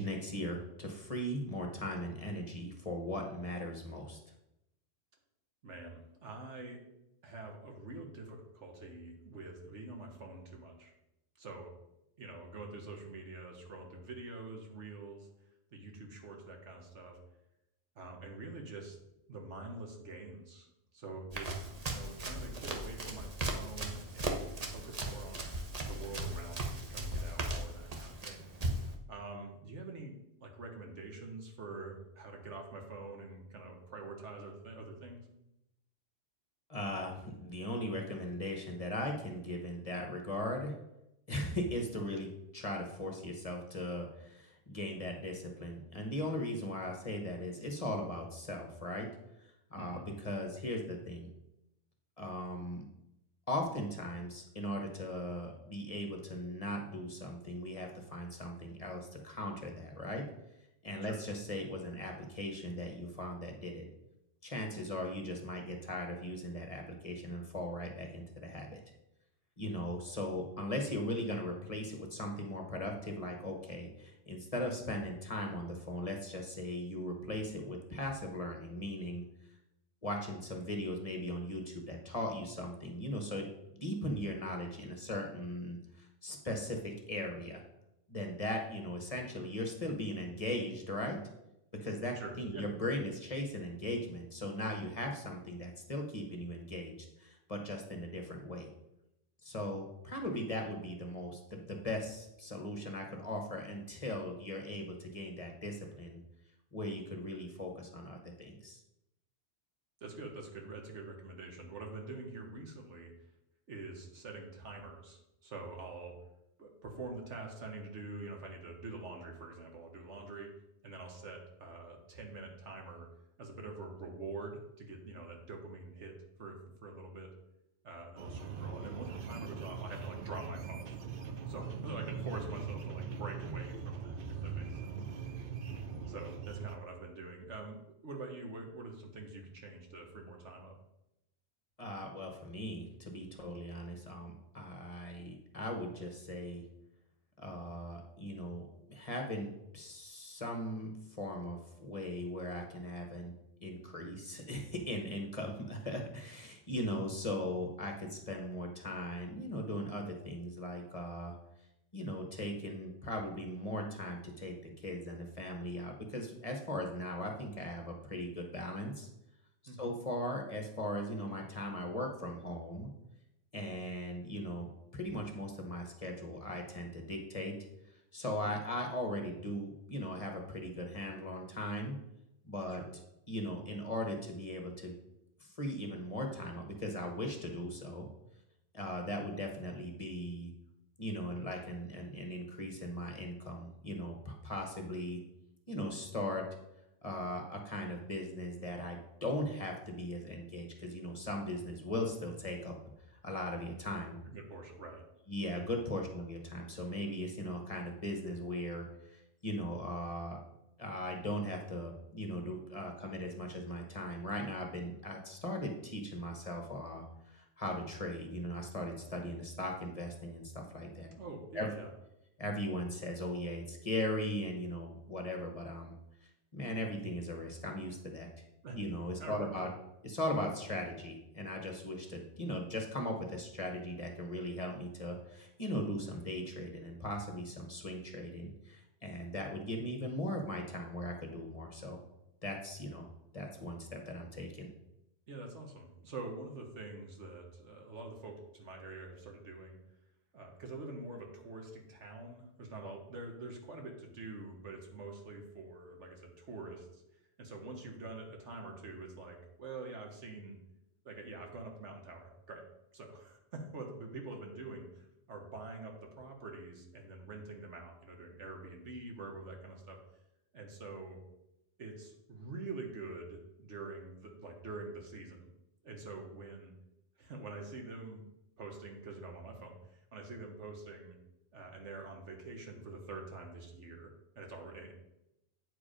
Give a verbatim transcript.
next year to free more time and energy for what matters most? Man, I have a real difficulty with being on my phone too much. So, you know, going through social media, scrolling through videos, reels, the YouTube shorts, that kind of stuff, um, and really just the mindless games. So just, you know, trying to get away from my phone and focus more on the world around me, trying to get out more, that kind of thing. Um, do you have any like recommendations for how to get off my phone and kind of prioritize other, th- other things? Uh, the only recommendation that I can give in that regard is to really try to force yourself to gain that discipline. And the only reason why I say that is it's all about self, right? Uh, Hmm. because here's the thing. Um, Oftentimes, in order to be able to not do something, we have to find something else to counter that, right? And let's Sure. just say it was an application that you found that did it. Chances are you just might get tired of using that application and fall right back into the habit. You know, so unless you're really going to replace it with something more productive, like, okay, instead of spending time on the phone, let's just say you replace it with passive learning, meaning watching some videos maybe on YouTube that taught you something, you know, so deepen your knowledge in a certain specific area, then that, you know, essentially you're still being engaged, right? Because that's the Sure. thing, your Yeah. brain is chasing engagement. So now you have something that's still keeping you engaged, but just in a different way. So probably that would be the most, the, the best solution I could offer until you're able to gain that discipline where you could really focus on other things. That's good. That's good. That's a good recommendation. What I've been doing here recently is setting timers. So I'll p- perform the tasks I need to do. You know, if I need to do the laundry, for example, I'll do laundry, and then I'll set a ten minute timer as a bit of a reward to get, you know, that dopamine hit for for a little bit. Uh, then I'll scroll, and then once the timer goes off, I have to like drop my phone, so, so I can force myself to like break away from that. If that makes sense. So that's kind of what I've been doing. Um, what about you? What, what are some things you could change to free more time up? Uh, well, for me, to be totally honest, um, I I would just say, uh, you know, having some form of way where I can have an increase in income, you know, so I could spend more time, you know, doing other things like, uh, you know, taking probably more time to take the kids and the family out. Because as far as now, I think I have a pretty good balance so Hmm. far, as far as, you know, my time I work from home and, you know, pretty much most of my schedule I tend to dictate. So I, I already do, you know, have a pretty good handle on time. Sure. But, you know, in order to be able to free even more time up, because I wish to do so, uh, that would definitely be, you know, like an, an, an increase in my income, you know, p- possibly, you know, start uh, a kind of business that I don't have to be as engaged because, you know, some business will still take up a lot of your time. A good portion, right? Yeah, a good portion of your time. So maybe it's, you know, a kind of business where, you know, uh, I don't have to, you know, do, uh, commit as much as my time. Right now, I've been, I started teaching myself uh, how to trade. You know, I started studying the stock investing and stuff like that. Oh, yeah, Every, yeah. Everyone says, oh, yeah, it's scary and, you know, whatever. But, um, man, everything is a risk. I'm used to that. You know, it's All all right. about, it's all about strategy. And I just wish to, you know, just come up with a strategy that can really help me to, you know, do some day trading and possibly some swing trading. And that would give me even more of my time where I could do more. So that's, you know, that's one step that I'm taking. Yeah, that's awesome. So one of the things that uh, a lot of the folks in my area have started doing, because I live in more of a touristy town, there's not all there. There's quite a bit to do, but it's mostly for, like I said, tourists. And so once you've done it a time or two, it's like, well, yeah, I've seen, like, yeah, I've gone up the mountain tower. Great. So what the people have been doing are buying up the properties and then renting them out. You know, doing Airbnb, Verbo, that kind of stuff. And so it's really good during the like during the season. And so when when I see them posting, because you know I'm on my phone, when I see them posting uh, and they're on vacation for the third time this year, and it's already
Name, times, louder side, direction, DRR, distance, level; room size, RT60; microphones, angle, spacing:
voice 1, 0.0-4.2 36.7-40.7 41.3-49.1 49.7-51.3 52.2-52.8 53.5-60.2 60.8-63.8 64.4-68.8 69.6-79.2 80.0-87.6 88.1-91.2 91.8-98.7 99.4-106.2 106.7-108.8 141.8-146.6 147.4-149.5 149.7-153.3 153.6-161.3 161.9-169.1 169.8-172.9 173.5-177.5 178.1-182.0 182.4-182.8 183.3-184.9 185.6-188.1 188.7-190.5 191.0-195.2 195.7-196.4 197.0-202.7 203.1-204.2 205.3-210.4 210.8-221.1 221.5-221.7 222.4-225.9 226.5-228.3 228.7-229.7 230.0-242.0 242.4-243.1 243.3-244.7, left 1 dB, 35° left, 2 dB, 1.1 m, -39 dB
voice 2, 5.6-6.8 7.2-10.9 11.4-11.7 12.2-15.3 15.7-17.2 17.9-19.0 19.3-20.7 20.9-25.5 25.9-28.5 29.1-35.2 49.8-50.1 61.0-61.2 92.2-92.6 110.0-113.1 113.7-116.2 116.6-120.5 120.8-123.1 123.4-127.3 127.8-130.9 131.5-134.2 134.4-134.8 136.1-140.8 169.7-169.9 182.8-182.9 204.3-205.0 221.2-221.9 228.6-228.8 229.2-229.6 245.3-249.8 250.3-257.0 257.4-260.6 261.0-262.6 262.9-270.0 270.5-271.2 271.8-275.5 275.8-276.7 277.2-278.2 278.6-281.2 281.5-284.9, right 3 dB, 90° right, 2 dB, 1.7 m, -46 dB
Run, 21.3-29.0, right 1 dB, 35° right, 1.0 m, -38 dB
sound 1, 128.2-136.8, right 6 dB, 55° right, 0.7 m, -41 dB
8.6 x 4.7 x 5.0 m, 0.85 s
omnidirectional pair, 1.2 m